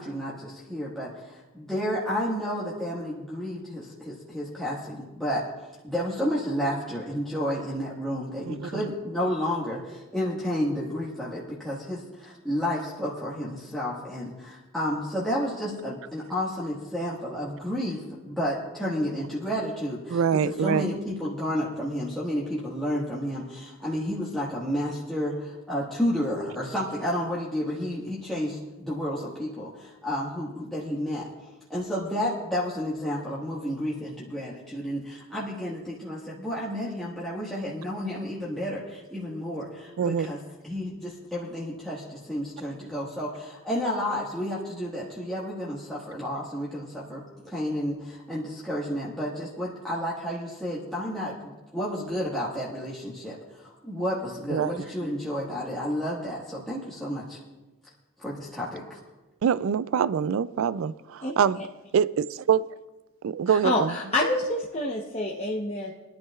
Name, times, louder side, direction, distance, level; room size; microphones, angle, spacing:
voice 1, 0.0-31.3 31.7-57.4 58.2-59.0, equal, ahead, 1.6 m, -31 dB
voice 2, 8.5-8.9 20.1-20.9 40.0-40.3 54.5-54.7 59.4-61.6 61.9-62.7 63.2-64.0, right 7 dB, 70° right, 0.3 m, -24 dB
voice 3, 63.5-65.9, left 1 dB, 30° left, 0.8 m, -27 dB
23.0 x 11.0 x 2.4 m
head